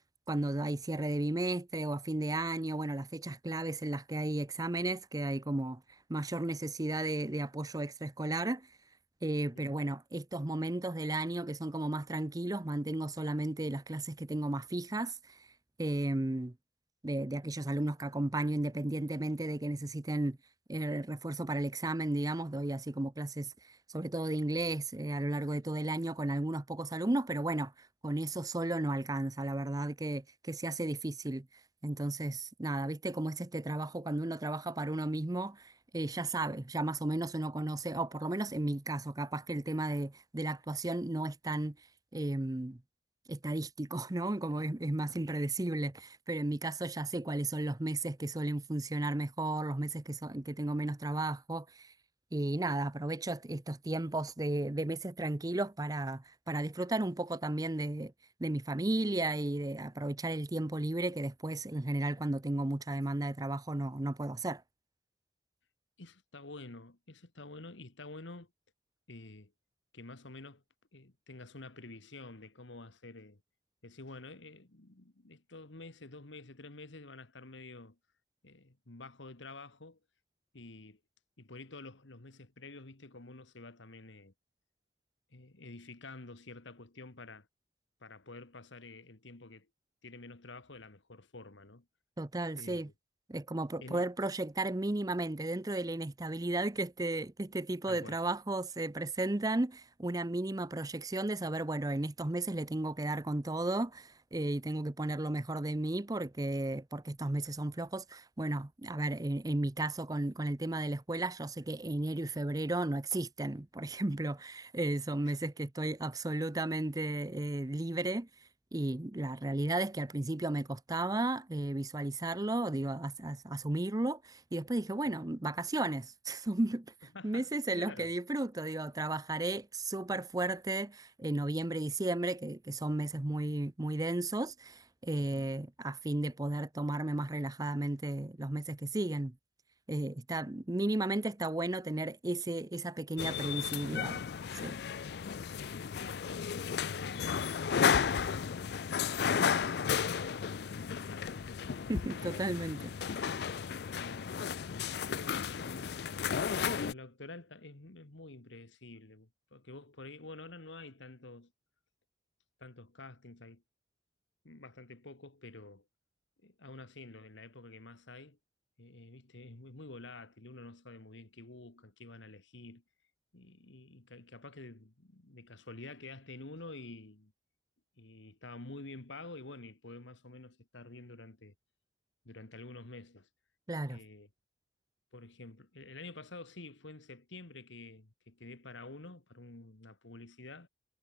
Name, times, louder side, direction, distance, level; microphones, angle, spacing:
voice 1, 0.3-5.8 6.1-8.7 9.2-15.5 15.8-16.5 17.0-20.4 20.7-31.5 31.8-41.7 42.1-42.8 43.3-51.9 52.3-58.1 58.4-64.6 92.2-92.9 93.3-118.3 118.7-139.3 139.9-144.2 144.6-144.7 151.9-153.2 183.7-184.0, right 2 dB, 20° right, 0.6 m, -34 dB
voice 2, 66.0-68.5 69.1-69.5 69.9-70.6 70.9-73.4 73.8-78.0 78.4-80.0 80.5-81.0 81.4-84.3 85.3-87.5 88.0-89.7 90.0-91.9 92.6-92.9 93.8-94.1 97.9-98.2 115.2-115.4 125.0-125.2 127.1-128.1 145.8-148.5 149.3-151.6 152.2-152.7 153.3-161.5 162.6-163.6 164.4-165.9 166.4-168.4 168.8-172.8 173.3-177.3 178.0-181.5 182.3-183.3 183.9-184.3 185.1-190.7, left 2 dB, 90° left, 1.8 m, -49 dB
sound 1, 143.2-156.9, left 7 dB, 60° left, 0.4 m, -33 dB
head